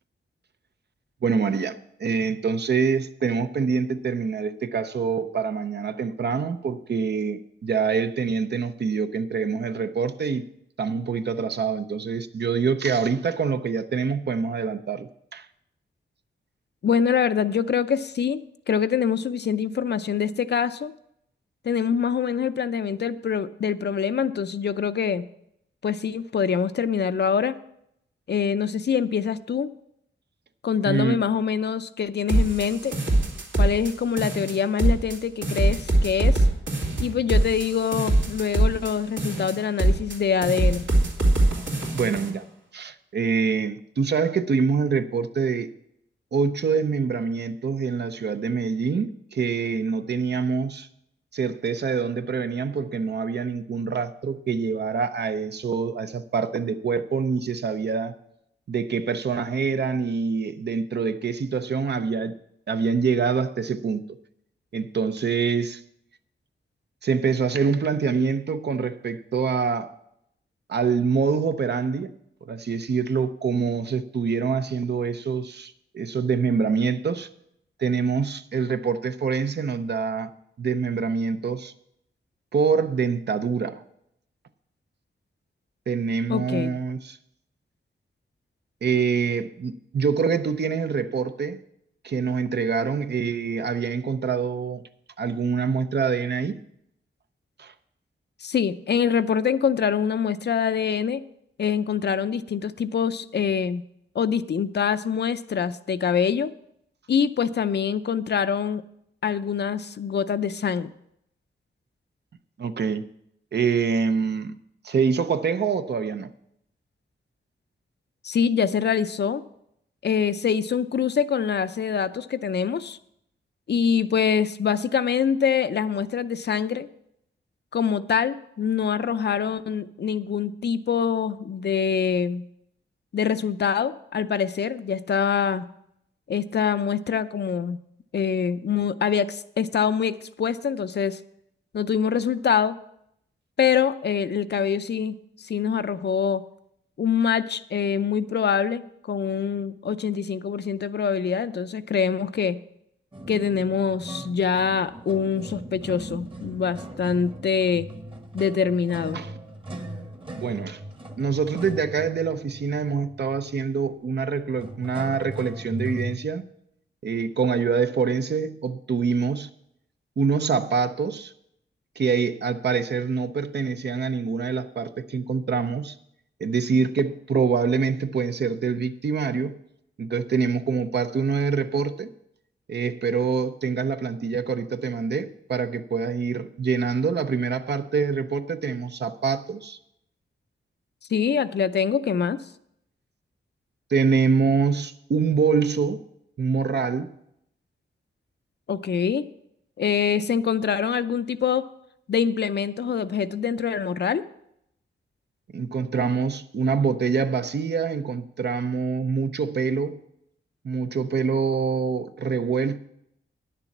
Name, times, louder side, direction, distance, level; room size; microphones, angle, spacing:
voice 1, 1.2-10.5 10.8-15.5 30.9-31.2 41.9-42.4 42.7-45.7 46.3-50.9 51.3-58.1 58.7-62.3 62.7-64.0 64.7-65.8 67.0-69.9 70.7-72.1 72.4-77.3 77.8-80.3 80.6-81.7 82.5-83.8 85.9-87.2 88.8-91.6 92.0-94.8 95.2-96.6 97.6-97.7 112.6-113.1 113.5-114.5 114.8-116.3 159.1-159.3 160.4-160.8 161.2-166.4 167.0-169.5 170.2-171.3 172.0-176.0 176.4-179.6 180.0-182.1 182.7-189.8 193.9-196.0 196.4-197.1 205.5-210.0 210.6-212.8, right 5 dB, 60° right, 0.7 m, -25 dB
voice 2, 16.8-20.9 21.6-25.2 25.8-27.6 28.3-29.7 30.6-32.9 33.5-36.5 37.0-40.9 86.3-86.7 98.4-101.2 101.6-103.8 104.2-106.5 107.1-108.8 109.2-110.9 118.2-119.4 120.0-123.0 123.7-126.9 127.7-132.4 133.1-135.7 136.3-137.8 138.1-141.2 141.7-142.8 143.6-146.4 147.0-152.6 153.3-157.9 158.3-159.2 191.1-192.4 198.7-199.3 199.8-201.6 202.1-204.2, left 7 dB, 60° left, 0.5 m, -24 dB
sound 1, 32.3-33.9 34.2-35.2 35.4-38.9 39.2-40.2 40.4-42.3, right 2 dB, 80° right, 2.6 m, -22 dB
sound 2, 153.1-166.2, right 1 dB, 25° right, 1.2 m, -38 dB
10.0 x 6.8 x 7.2 m
wide cardioid pair, 90°, 20 cm